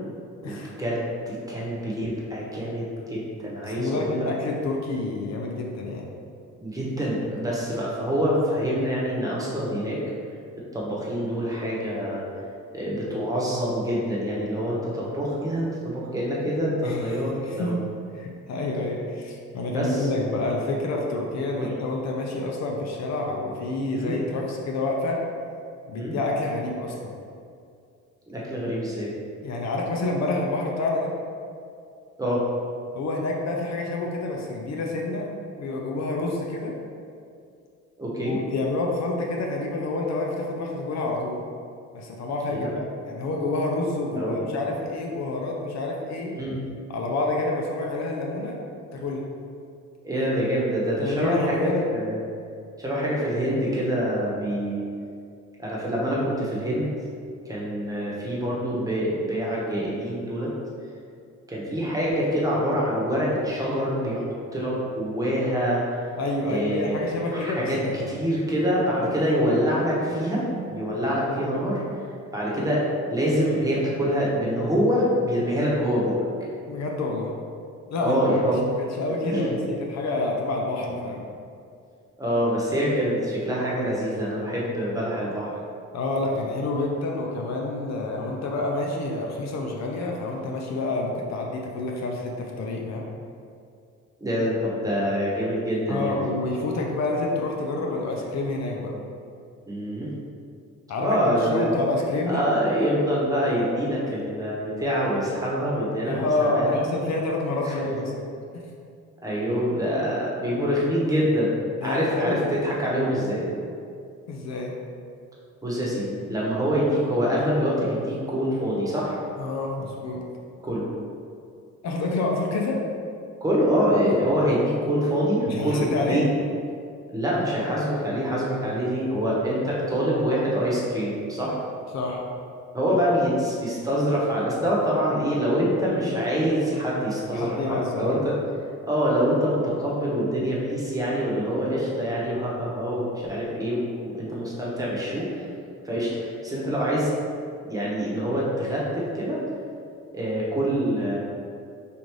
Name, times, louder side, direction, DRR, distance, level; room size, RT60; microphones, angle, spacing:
voice 1, 0.4-4.3 6.6-10.0 10.5-12.2 12.7-17.7 19.6-20.1 21.6-21.8 23.9-24.2 25.9-26.2 28.3-29.1 32.2-32.4 38.0-38.4 42.5-42.7 44.1-44.5 46.3-46.6 50.0-51.6 51.9-52.2 52.8-54.8 55.6-56.9 57.4-60.5 61.5-65.8 66.4-70.4 70.7-72.0 72.3-76.2 78.0-78.6 79.3-79.6 80.8-80.9 82.2-85.5 94.2-96.2 99.7-100.1 101.0-101.7 102.2-106.8 107.6-108.0 109.2-111.5 111.8-113.5 115.6-119.2 120.6-120.9 123.4-126.2 127.1-131.6 132.7-138.3 138.8-145.5 145.8-147.1 147.6-149.4 150.1-151.2, equal, 10° right, -6 dB, 1.1 m, -25 dB
voice 2, 3.6-6.1 16.8-17.1 17.5-17.8 18.2-25.2 25.9-27.1 29.4-31.1 32.9-35.3 35.6-36.7 38.2-41.4 41.9-46.3 46.9-48.5 48.9-49.2 51.0-51.8 66.2-68.1 76.7-77.3 77.9-78.3 78.6-81.2 85.9-93.0 95.9-98.9 100.9-102.5 106.1-108.0 111.8-112.5 114.3-114.7 119.4-120.2 121.8-122.8 125.5-126.2 131.9-132.2 137.3-138.2, left 2 dB, 60° left, 0 dB, 0.6 m, -28 dB
5.0 x 2.6 x 3.1 m, 2.4 s
cardioid pair, 90°, 30 cm